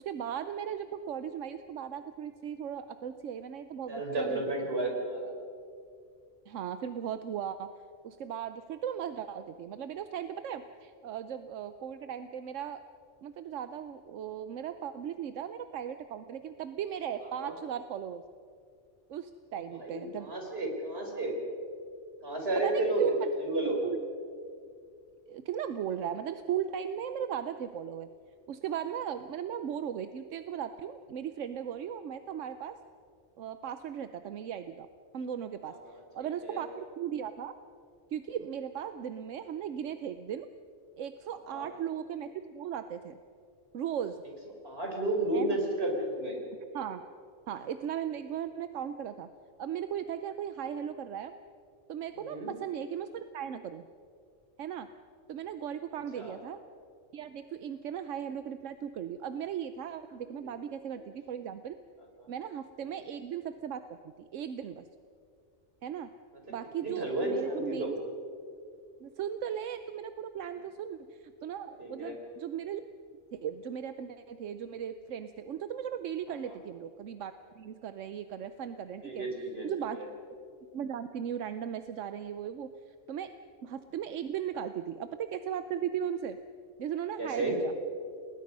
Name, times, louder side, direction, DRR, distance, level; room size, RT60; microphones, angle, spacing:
voice 1, 0.0-4.4 6.5-7.8 8.0-12.8 13.2-18.2 19.1-20.3 22.6-23.3 23.8-24.0 25.3-28.1 28.5-32.8 33.4-34.9 35.1-35.8 36.1-37.5 38.1-40.5 41.0-43.2 43.7-44.2 45.3-45.6 46.7-47.1 47.5-49.3 49.6-51.4 51.9-53.9 54.6-54.9 55.3-56.6 57.1-61.8 62.3-64.9 65.8-66.1 66.5-67.9 69.0-72.8 73.3-79.3 79.6-80.0 80.7-83.3 83.6-86.4 86.8-87.7, right 9 dB, 85° right, 10 dB, 1.1 m, -37 dB
voice 2, 3.9-5.3 17.4-17.5 19.8-21.3 22.2-23.1 23.4-23.8 35.7-36.0 36.4-36.6 41.5-41.7 44.6-46.4 52.1-52.5 56.1-56.3 62.2-62.3 66.8-67.9 71.8-72.1 76.3-76.6 79.0-79.7 79.9-80.1 87.2-87.6, right 2 dB, 55° right, 1 dB, 4.5 m, -32 dB
29.5 x 19.5 x 5.4 m, 2.3 s
omnidirectional pair, 1.2 m